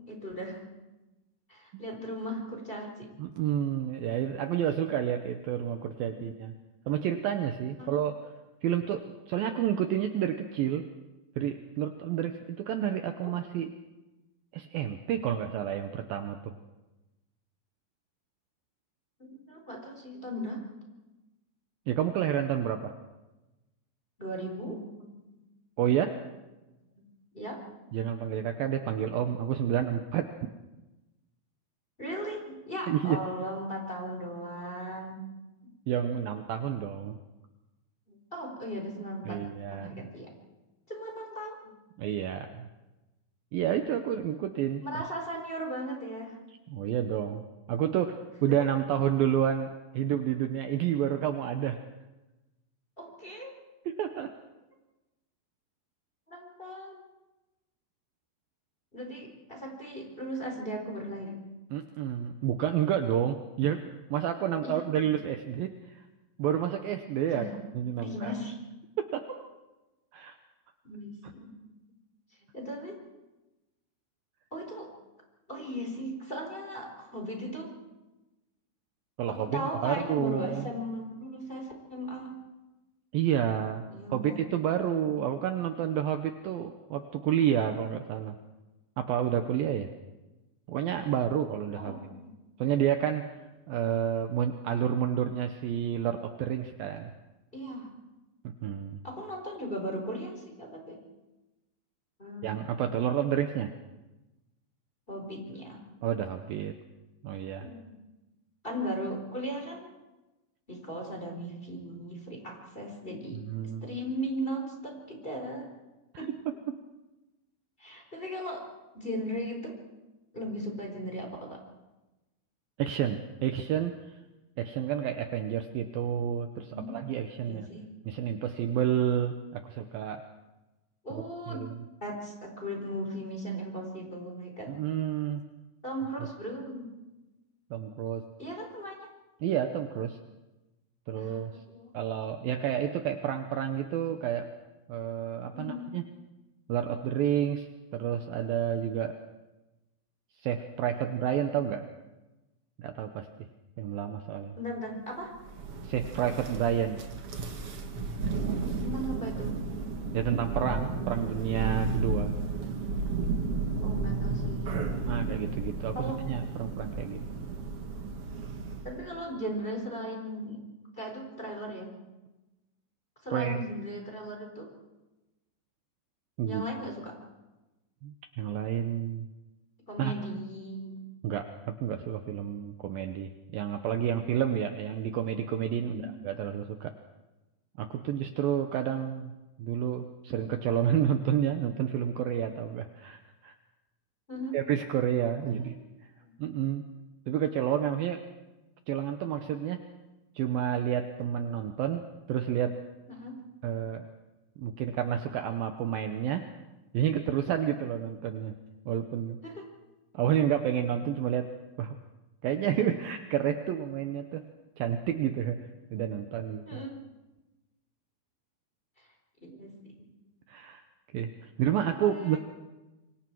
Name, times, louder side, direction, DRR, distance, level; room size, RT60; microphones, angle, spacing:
voice 1, 0.1-0.6 1.5-3.1 6.1-6.3 7.8-7.9 13.2-13.3 19.2-20.6 24.2-25.2 26.9-27.1 27.3-27.9 32.0-35.2 38.1-39.4 39.7-40.3 40.9-41.7 44.8-46.4 53.0-53.6 56.3-57.0 58.9-61.4 64.6-65.1 67.3-67.7 68.0-68.6 70.8-71.6 72.5-73.0 74.5-74.9 75.5-77.7 79.3-82.4 83.9-84.4 85.0-85.2 91.8-92.3 97.5-97.9 99.0-101.0 102.2-102.5 105.1-105.8 107.6-107.9 108.6-109.9 110.7-113.5 113.8-115.7 116.2-116.6 117.8-118.6 118.9-119.7 120.3-121.6 126.7-127.0 127.5-127.9 131.0-131.6 132.0-134.7 135.8-136.9 138.4-139.1 141.1-141.9 145.5-145.9 154.6-155.3 158.8-159.9 163.8-164.7 165.9-166.2 168.8-170.6 170.9-171.9 173.2-174.7 176.4-177.1 179.9-181.0 185.9-186.1 194.3-194.6 195.6-195.7 203.1-203.3 209.4-209.7 216.7-217.1 219.0-219.1 219.4-219.7 221.7-222.4, equal, 15° left, 1 dB, 4.1 m, -37 dB
voice 2, 3.2-6.5 6.9-8.3 8.6-10.9 11.4-13.7 14.5-16.5 21.9-22.9 25.8-26.2 27.9-30.3 32.9-33.2 35.9-37.2 39.3-39.9 42.0-42.7 43.5-44.8 46.7-51.8 53.9-54.3 61.7-63.8 64.1-66.0 66.4-67.5 67.8-68.3 69.1-69.3 70.1-70.4 79.2-80.7 83.1-83.8 84.1-88.4 89.0-89.9 90.7-91.9 92.6-97.1 98.4-99.0 102.4-103.7 106.0-106.7 107.2-107.7 113.3-113.8 116.1-116.5 122.8-124.0 124.6-127.7 128.1-130.3 131.1-131.8 134.7-135.4 137.7-138.3 139.4-140.2 141.1-141.5 141.9-144.5 144.9-146.0 146.7-147.7 147.9-149.2 150.4-151.9 152.8-153.3 153.8-154.6 155.8-157.0 160.1-162.3 165.1-167.2 173.3-173.6 176.4-176.6 178.0-179.3 180.0-180.1 181.2-186.9 187.8-189.3 189.6-193.5 194.5-195.8 196.4-196.9 197.3-198.2 198.9-199.8 200.4-202.0 202.3-202.8 203.6-204.1 204.6-206.5 206.9-208.6 208.9-209.4 210.1-211.5 211.8-212.0 212.4-214.5 214.8-216.8 220.5-220.8 221.1-222.4, right 10 dB, 75° right, 7 dB, 2.4 m, -30 dB
Thunder, 155.4-169.1, right 4 dB, 50° right, 1.9 m, -33 dB
27.5 x 24.0 x 4.7 m, 1.0 s
omnidirectional pair, 4.9 m